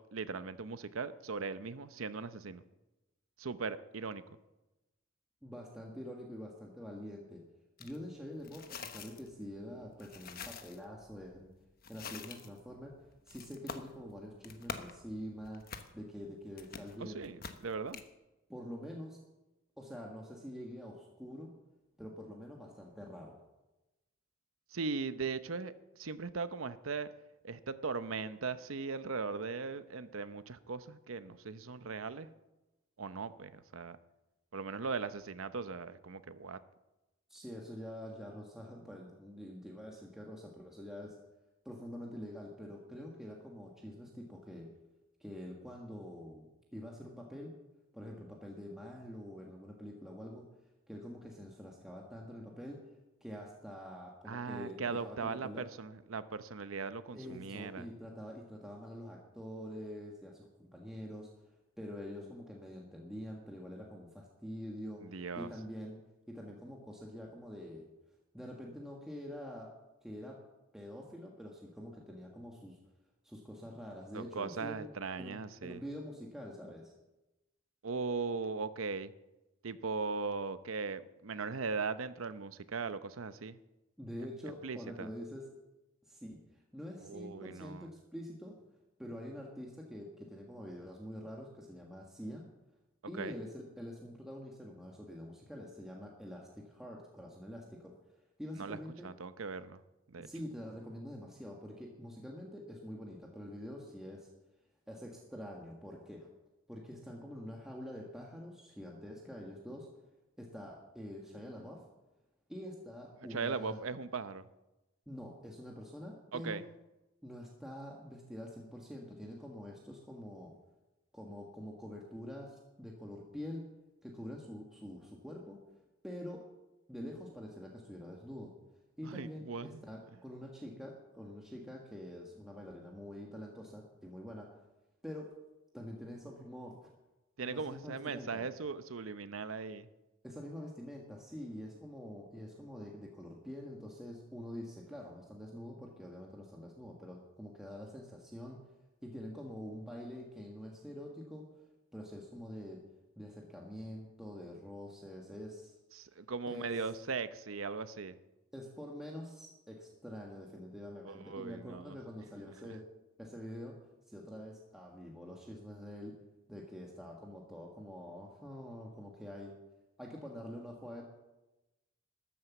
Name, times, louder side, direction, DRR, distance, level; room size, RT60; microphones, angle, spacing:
voice 1, 0.0-2.6 3.4-4.2 17.0-18.0 24.7-27.1 27.4-32.3 33.0-34.0 34.5-36.6 54.3-57.8 65.0-65.5 74.1-75.8 77.8-79.1 79.6-83.6 84.6-85.1 87.0-87.9 93.2-93.3 98.6-98.8 99.0-99.8 100.1-100.3 113.3-114.5 116.3-116.6 129.0-129.8 137.4-139.9 155.9-158.1 161.1-162.0 162.6-162.7, right 4 dB, 85° right, 13 dB, 0.7 m, -39 dB
voice 2, 5.4-7.4 7.8-11.5 11.9-12.9 13.3-15.6 15.9-17.3 18.5-19.2 19.8-21.5 22.0-23.4 37.3-41.2 41.7-44.7 45.2-47.5 47.9-50.5 50.9-52.9 53.2-55.6 57.1-61.3 61.8-66.0 66.3-67.9 68.3-69.7 70.0-70.4 70.7-72.8 73.2-74.9 75.2-75.4 75.6-76.9 84.0-85.5 86.1-86.4 86.7-88.5 89.0-92.5 93.1-97.9 98.4-99.1 100.2-104.3 104.9-106.3 106.7-109.9 110.4-111.8 112.5-113.9 115.1-116.6 117.2-120.5 121.1-123.7 124.0-125.6 126.0-126.4 126.9-128.5 129.0-134.5 135.0-135.3 135.7-136.7 137.5-138.5 140.2-148.6 149.0-151.5 151.9-152.8 153.2-155.7 156.5-156.7 158.5-162.8 163.2-163.8 164.1-166.1 166.5-169.5 170.0-171.0, equal, 5° right, -2 dB, 1.6 m, -46 dB
sound 1, 7.8-8.0 8.4-18.0, left 5 dB, 45° left, 1.1 m, -47 dB
13.5 x 11.0 x 7.1 m, 1.0 s
head